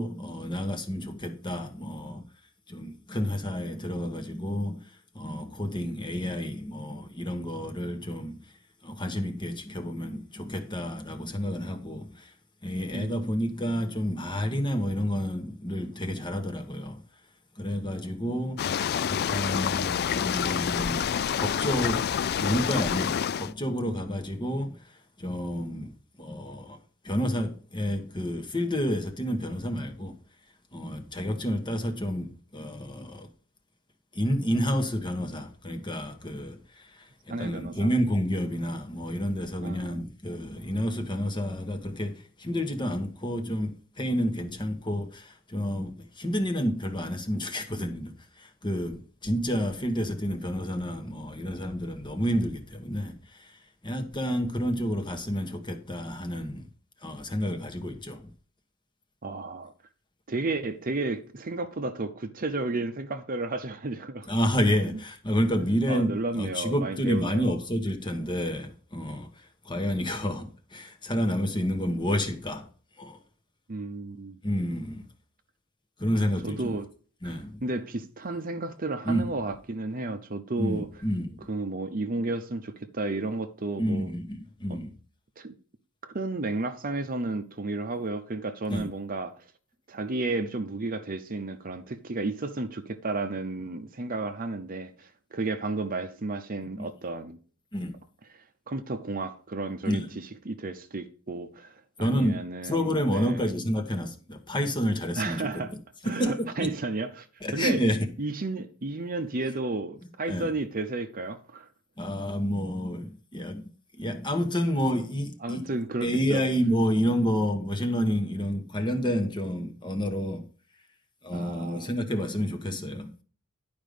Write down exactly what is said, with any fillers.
어, 나아갔으면 좋겠다. 뭐 좀 큰 회사에 들어가 가지고 어, 코딩, 에이아이 뭐 이런 거를 좀 어, 관심 있게 지켜보면 좋겠다라고 생각을 하고, 애가 보니까 좀 말이나 뭐 이런 거를 되게 잘하더라고요. 그래가지고 법적 뭔가 법적으로 가가지고 좀 어, 변호사의 그 필드에서 뛰는 변호사 말고 어, 자격증을 따서 좀 어, 인 인하우스 변호사, 그러니까 그 약간 금융공기업이나 뭐 이런 데서 그냥 그 인하우스 변호사가 그렇게 힘들지도 않고 좀 페이는 괜찮고 좀 힘든 일은 별로 안 했으면 좋겠거든요. 그 진짜 필드에서 뛰는 변호사나 뭐 이런 사람들은 너무 힘들기 때문에 약간 그런 쪽으로 갔으면 좋겠다 하는 어, 생각을 가지고 있죠. 아, 되게 되게 생각보다 더 구체적인 생각들을 하셔가지고. 아, 예. 아, 그러니까 미래 어, 직업들이 많이, 많이 없어질 텐데 어, 과연 이거 살아남을 수 있는 건 무엇일까? 어. 음. 음. 그런 생각도 저도 네. 근데 비슷한 생각들을 하는 음. 것 같기는 해요. 저도 음. 음. 그 뭐 이공계였으면 좋겠다 이런 것도 뭐 음. 음. 어, 큰 맥락상에서는 동의를 하고요. 그러니까 저는 네. 뭔가 자기의 좀 무기가 될 수 있는 그런 특기가 있었으면 좋겠다라는 생각을 하는데, 그게 방금 말씀하신 어떤 음. 컴퓨터 공학 그런 적인 음. 지식이 될 수도 있고, 저는 아니면은 프로그램 네. 언어까지 생각해놨습니다. 파이썬을 잘했으면 좋겠다. 파이썬이요? 근데 네. 이십, 이십 년 뒤에도 파이썬이 네. 대세일까요? 아, 뭐, 야, 야, 아무튼 뭐, 이, 아무튼 그렇겠죠. 에이아이 뭐 이런 거, 머신러닝 이런 관련된 좀 언어로 어, 아. 생각해봤으면 좋겠어요.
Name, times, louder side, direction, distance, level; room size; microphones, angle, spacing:
voice 1, 0.0-2.2 2.7-8.4 8.8-12.3 12.6-17.0 17.6-18.6 19.1-21.1 21.4-22.1 22.4-25.9 26.2-26.8 27.0-30.2 30.7-33.3 34.1-56.7 57.0-58.3 64.3-72.7 73.0-73.2 74.4-75.0 76.0-76.8 77.2-77.6 79.0-79.4 80.6-81.5 83.8-84.9 88.7-88.9 96.8-96.9 97.7-98.0 99.8-100.1 102.0-105.8 106.0-106.5 107.4-108.1 110.3-110.5 112.0-113.7 114.0-115.6 116.0-120.5 121.2-123.2, equal, 20° left, 1.2 m, -30 dB
sound 1, 18.6-23.5, left 8 dB, 45° left, 0.3 m, -28 dB
voice 2, 37.3-37.7 39.6-40.0 59.2-59.7 60.3-64.3 65.9-67.5 73.7-74.4 76.4-76.9 77.2-80.9 81.5-84.1 85.4-85.5 86.0-89.4 89.9-97.4 98.3-103.5 105.2-105.7 106.0-107.3 107.5-107.8 108.2-111.7 115.4-116.4 121.3-121.9, right 2 dB, 40° right, 0.8 m, -32 dB
11.0 x 5.2 x 5.1 m
head